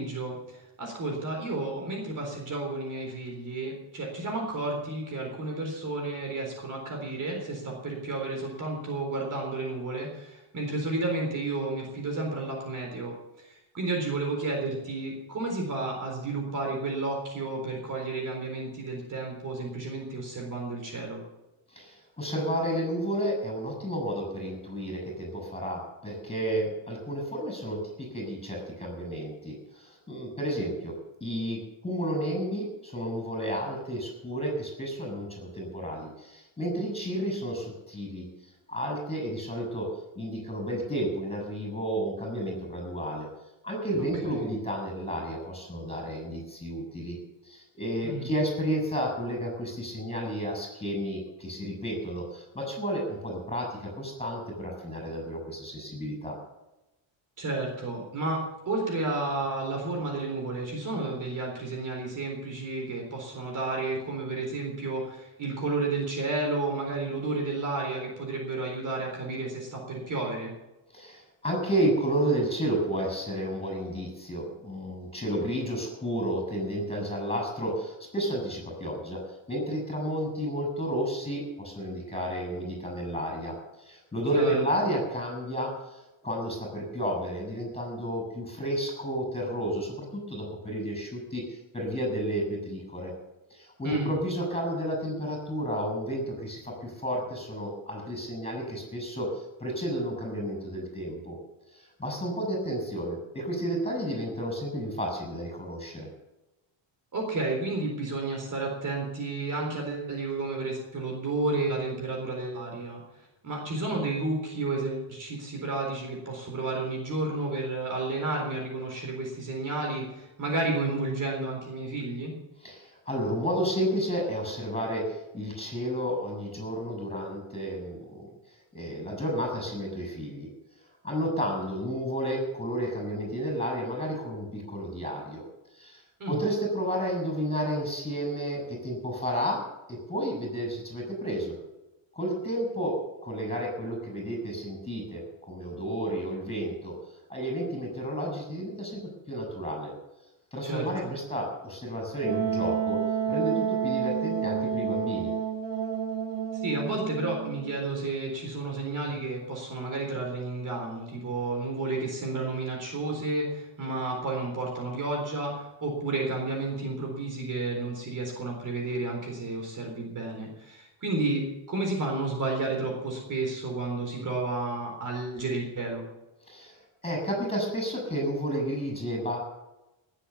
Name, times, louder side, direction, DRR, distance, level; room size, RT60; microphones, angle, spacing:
voice 1, 0.0-21.2 44.3-44.4 48.0-48.3 57.4-70.5 84.3-84.6 93.8-94.1 107.1-113.0 113.4-122.3 136.2-136.4 150.6-151.1 156.6-171.4 171.7-176.0, right 2 dB, 40° right, 1 dB, 4.0 m, -31 dB
voice 2, 21.7-38.3 38.7-43.3 43.6-47.2 47.4-56.3 70.9-79.2 79.5-83.6 83.8-93.1 93.5-101.4 101.7-106.1 122.6-128.3 128.7-130.5 131.0-135.4 135.8-136.0 136.3-139.6 139.9-141.5 142.1-147.0 147.3-149.0 149.3-149.9 150.5-153.0 153.3-155.3 176.5-176.8 177.0-179.4, equal, 10° left, 1 dB, 6.8 m, -31 dB
Wind instrument woodwind instrument, 152.2-157.7, right 8 dB, 75° right, 4.9 m, -30 dB
18.5 x 8.3 x 7.1 m, 0.98 s
cardioid pair, 145°, 49 cm